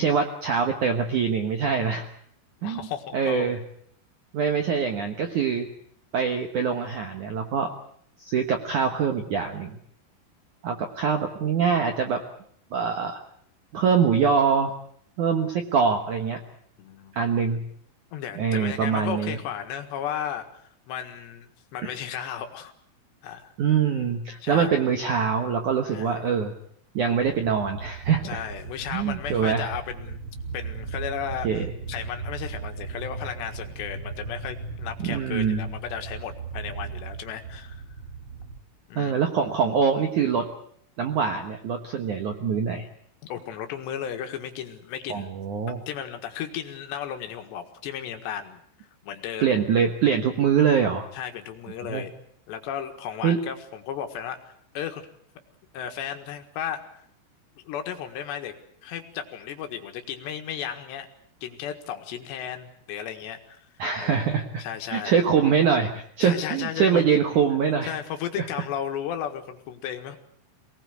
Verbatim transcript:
ใช่ว่าเช้าไปเติมสักทีหนึ่งไม่ใช่นะเออไม่ไม่ใช่อย่างนั้นก็คือไปไปโรงอาหารเนี่ยเราก็ซื้อกับข้าวเพิ่มอีกอย่างหนึ่งเอากับข้าวแบบง่ายๆอาจจะแบบเอ่อเพิ่มหมูยอเพิ่มไส้กรอกอะไรเงี้ยอันหนึ่งอย่างเออแต่มันอย่างนั้นมันก็โอเคประมาณนี้กว่าเนอะเพราะว่ามันมันไม่ใช่ข้าวอ่าอืมแล้วใช่มันเป็นมื้อเช้าเราก็รู้สึกว่าเออยังไม่ได้ไปนอน ใช่มื้อเช้ามัน ไม่ค่อถูกไหมยจะเอาเป็นเป็นเขาเรียกว่าโอเคไขมันไม่ใช่ไขมันสิเขาเรียกว่าพลังงานส่วนเกินมันจะไม่ค่อยนับแคอืลเกินอยู่แล้วมันก็มจะเอาใช้หมดภายในวันอยู่แล้วใช่ไหมอืมเออแล้วของของโอ๊กนี่คือลดน้ำหวานเนี่ยลดส่วนใหญ่ลดมื้อไหนโอ้ผมลดทุกมื้อเลยก็คือไม่กินไม่กินอ๋อที่มันมีน้ำตาลคือกินน้ำอัดลมอย่างที่ผมบอกที่ไม่มีน้ำตาลเหมือนเดิม เปลี่ยนเลยเปลี่ยนทุกมื้อเลยเหรอใช่เป็นทุกมื้อเลยโอ้แล้วก็ของหวานี่นก็ผมก็บอกแฟนว่าเออคุณเออแฟนให้ป้าลดให้ผมได้ไหมเด็กให้จากผมที่ปกติผมจะกินไม่ไม่ยั้งเงี้ยกินแค่สองชิ้นแทนหรืออะไรเงี้ยเออใช่ใช่ช่วยคุมให้หน่อยช่วยใช่ใช่ใช่ใช่ช่วยเพราะมายืนคุมให้หน่อย ใช่เพราะพฤติกรรมเรารู้ว่าเราเป็นคนคุมตัวเองไหม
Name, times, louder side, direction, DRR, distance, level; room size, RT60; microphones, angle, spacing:
voice 1, 0.0-2.1 2.6-2.9 3.1-3.6 4.3-5.7 6.1-7.7 8.2-9.8 10.6-12.2 12.7-13.2 13.7-14.7 15.2-16.4 17.2-17.6 18.4-19.4 21.8-21.9 23.6-26.5 26.9-28.4 28.9-29.7 31.4-31.7 35.0-35.7 39.0-40.5 41.0-42.9 45.1-45.8 49.4-51.1 51.9-52.0 53.2-53.4 63.8-64.6 64.9-67.9, right 6 dB, 70° right, 5 dB, 1.8 m, -24 dB
voice 2, 2.6-3.6 16.8-17.6 18.1-20.5 20.9-22.7 23.2-23.5 24.4-24.8 25.9-26.2 28.2-30.2 30.5-37.8 38.9-39.2 43.2-45.3 45.7-48.6 49.0-49.5 51.1-52.1 52.5-54.4 54.8-55.1 55.7-56.8 57.7-58.5 58.8-61.1 61.4-63.6 64.0-65.2 66.2-67.1 67.8-70.2, left 9 dB, 70° left, 6 dB, 3.7 m, -34 dB
sound 1, 27.2-38.6, right 4 dB, 40° right, 2.2 m, -37 dB
23.5 x 19.0 x 8.3 m, 0.67 s
omnidirectional pair, 5.6 m